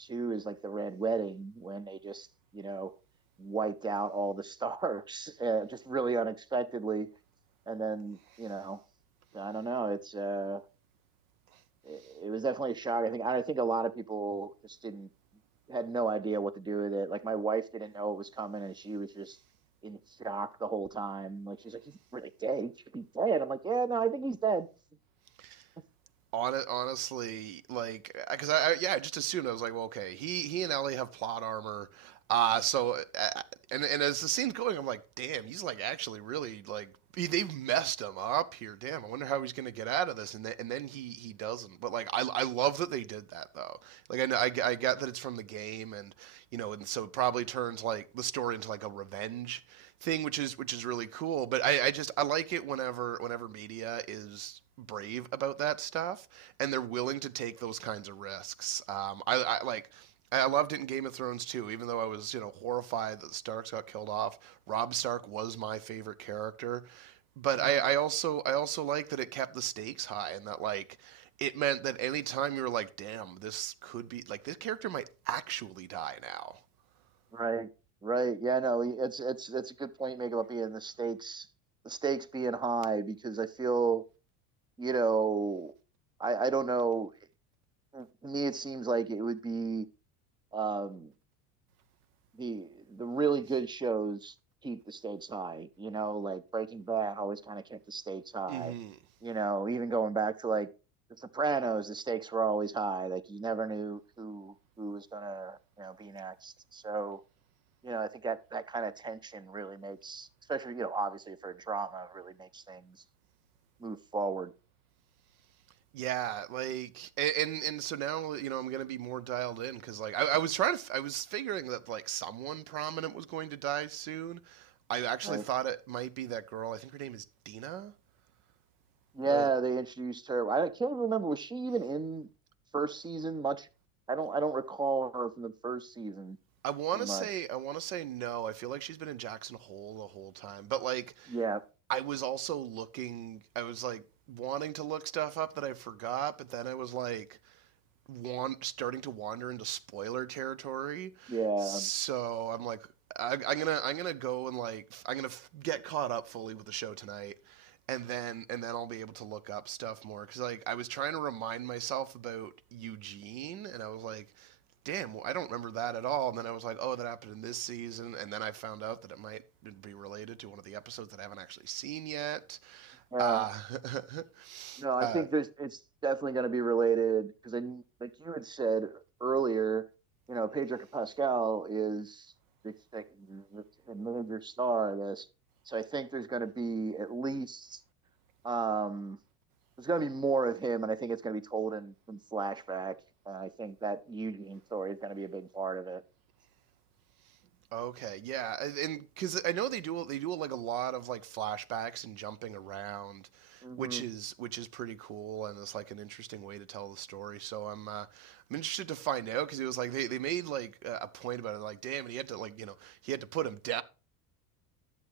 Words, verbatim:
two is like the Red Wedding, when they just, you know, wiped out all the Starks uh, just really unexpectedly. And then, you know, I don't know. It's uh, it, it was definitely a shock. I think I think a lot of people just didn't had no idea what to do with it. Like my wife didn't know it was coming, and she was just in shock the whole time. Like she's like, "He's really dead. He should be dead." I'm like, "Yeah, no, I think he's dead." Honestly, like, because I, I yeah, I just assumed. I was like, well, okay, he he and Ellie have plot armor. Uh, so, uh, and and as the scene's going, I'm like, damn, he's like actually really like he, they've messed him up here. Damn, I wonder how he's gonna get out of this. And then and then he, he doesn't. But like, I I love that they did that though. Like I know I, I get that it's from the game, and you know, and so it probably turns like the story into like a revenge thing, which is which is really cool. But I, I just I like it whenever whenever media is brave about that stuff and they're willing to take those kinds of risks. Um, I, I like. I loved it in Game of Thrones too, even though I was, you know, horrified that the Starks got killed off. Robb Stark was my favorite character, but I, I also I also like that it kept the stakes high, and that like it meant that any time you were like, damn, this could be like this character might actually die now. Right, right, yeah, no, it's it's it's a good point you make about being the stakes, the stakes being high, because I feel, you know, I I don't know, to me it seems like it would be. Um, the the really good shows keep the stakes high, you know, like Breaking Bad always kind of kept the stakes high, mm. you know, even going back to like The Sopranos, the stakes were always high, like you never knew who who was gonna, you know, be next. So, you know, I think that that kind of tension really makes, especially, you know, obviously for a drama, really makes things move forward. Yeah, like, and and so now, you know, I'm gonna be more dialed in, because like I, I was trying to, I was figuring that like someone prominent was going to die soon. I actually right. thought it might be that girl. I think her name is Dina. Yeah, or, they introduced her. I can't remember. Was she even in first season much? I don't. I don't recall her from the first season. I want to say. I want to say no. I feel like she's been in Jackson Hole the whole time. But like, yeah, I was also looking. I was like. wanting to look stuff up that I forgot, but then I was like want, starting to wander into spoiler territory. Yeah. So I'm like, I, I'm gonna, I'm gonna go and like, I'm gonna f- get caught up fully with the show tonight, and then, and then I'll be able to look up stuff more. Cause like, I was trying to remind myself about Eugene, and I was like, damn, well, I don't remember that at all. And then I was like, oh, that happened in this season. And then I found out that it might be related to one of the episodes that I haven't actually seen yet. Uh, no, I uh, think there's it's definitely going to be related, because like you had said earlier, you know, Pedro Pascal is the, the major star of this, so I think there's going to be at least um, there's going to be more of him, and I think it's going to be told in, in flashback. And I think that Eugene story is going to be a big part of it. Okay, yeah, and because I know they do they do like a lot of like flashbacks and jumping around, mm-hmm. which is which is pretty cool, and it's like an interesting way to tell the story. So I'm uh, I'm interested to find out, because it was like they, they made like a point about it, like damn, and he had to like you know he had to put him down.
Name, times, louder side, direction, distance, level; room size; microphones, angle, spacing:
voice 1, 0.0-2.3 2.5-2.9 3.4-7.1 7.7-8.8 9.3-10.6 11.9-15.1 15.7-19.4 19.8-21.8 22.1-24.7 77.3-77.7 78.0-81.5 81.8-84.0 84.8-85.7 86.2-87.1 87.9-89.9 90.5-91.1 92.4-94.3 94.6-98.7 99.2-100.7 101.2-107.2 107.8-113.0 113.8-114.5 125.2-125.4 129.1-132.3 132.7-133.7 134.1-136.4 136.9-137.3 141.3-141.6 151.3-151.9 173.1-173.4 174.8-179.9 180.3-182.3 182.6-185.3 185.7-187.8 188.4-189.2 189.8-193.0 193.3-196.0 203.6-204.0, right 4 dB, 10° right, 0.5 m, -33 dB
voice 2, 26.3-76.6 98.5-99.0 115.9-127.9 129.2-129.5 136.6-141.4 141.9-144.0 144.3-147.4 148.1-152.9 153.1-164.5 164.8-175.3 197.7-213.8, right 12 dB, 70° right, 0.8 m, -34 dB
11.0 x 7.2 x 3.1 m
hypercardioid pair, 95°, 44 cm